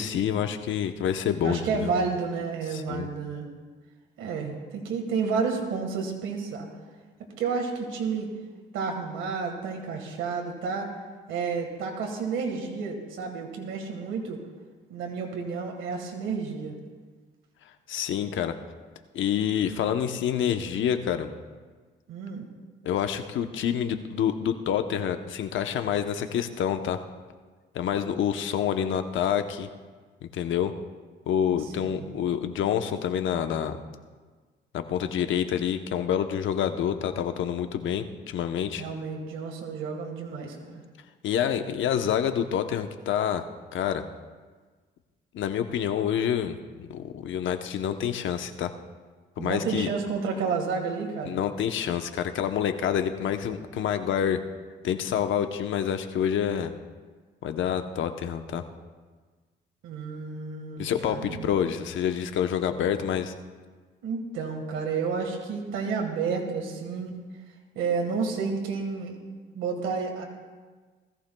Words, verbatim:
si, eu acho que, que vai ser bom, Acho que é entendeu? válido, né? É Sim. válido, né? É, tem que, tem vários pontos a se pensar. É porque eu acho que o time tá arrumado, tá encaixado, tá, é, tá com a sinergia, sabe? O que mexe muito, na minha opinião, é a sinergia. Sim, cara. E falando em sinergia, cara, Hum, eu acho que o time de- do, do Tottenham se encaixa mais nessa questão, tá? É mais no- o som ali no ataque, entendeu? O, tem um, sim. o o Johnson também na, na, na ponta direita ali, que é um belo de um jogador, tá? Tava atuando muito bem ultimamente. Realmente, Johnson joga demais, cara. E a, e a zaga do Tottenham que tá, cara, na minha opinião, hoje o United não tem chance, tá? Por Não mais tem chance que contra aquela zaga ali, não cara. tem chance, cara. Aquela molecada ali, por mais que, o- que o Maguire tente salvar o time, mas acho que hoje é, vai dar Tottenham, tá? E o Hum, seu palpite pra hoje? Você já disse que é o jogo aberto, mas então, cara, eu acho que tá em aberto, assim. É, não sei quem botar.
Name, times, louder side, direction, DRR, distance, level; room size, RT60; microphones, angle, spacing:
voice 1, 0.0-1.9 2.7-3.1 17.9-18.5 19.1-21.3 22.8-27.0 27.7-29.7 30.2-30.7 31.3-33.8 34.7-38.8 41.2-43.4 43.7-44.0 45.3-48.7 49.4-49.9 51.3-54.4 54.8-56.7 57.4-58.6 60.8-63.3, left 9 dB, 75° left, 8 dB, 0.9 m, -27 dB
voice 2, 1.4-3.5 4.2-6.7 7.4-8.3 8.7-10.9 11.3-14.4 14.9-16.8 22.1-22.4 31.6-32.1 38.8-40.8 49.4-51.4 59.8-61.6 64.0-67.1 67.8-69.2 69.6-70.2, right 5 dB, 90° right, 2 dB, 1.6 m, -31 dB
20.0 x 14.5 x 2.3 m, 1.4 s
cardioid pair, 90°, 20 cm